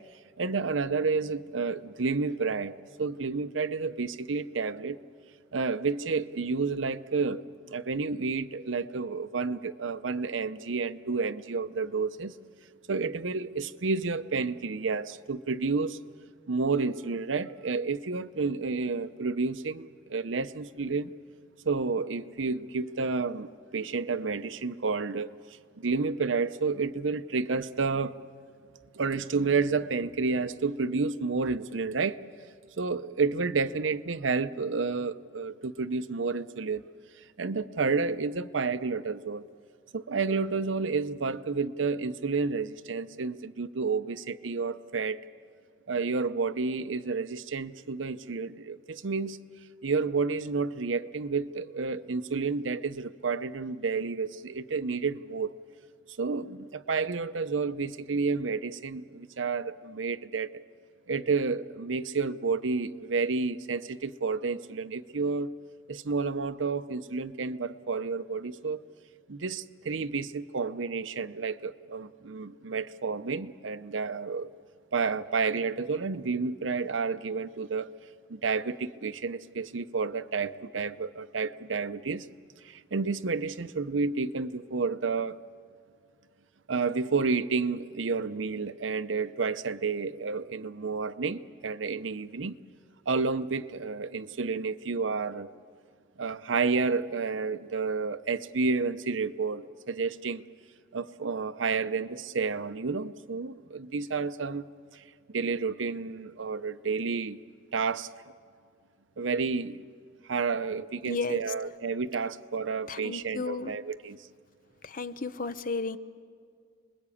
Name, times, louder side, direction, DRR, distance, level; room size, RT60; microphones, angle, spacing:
voice 1, 0.4-5.0 5.5-12.3 12.9-16.0 16.5-21.1 21.6-25.3 25.8-28.1 28.9-32.2 32.8-36.9 37.2-39.4 39.9-45.2 45.9-49.4 49.8-55.5 56.2-60.5 61.1-65.5 65.9-68.8 69.3-74.5 74.9-77.9 78.3-82.3 82.6-85.4 86.7-92.6 93.1-95.5 96.2-100.4 100.9-104.7 104.9-107.4 107.7-108.1 109.2-109.8 110.2-114.3, right 4 dB, 85° right, 13 dB, 0.7 m, -30 dB
voice 2, 111.1-111.4 112.9-113.7 114.8-116.0, left 3 dB, 45° left, 12 dB, 0.8 m, -33 dB
29.0 x 21.0 x 8.5 m, 2.1 s
head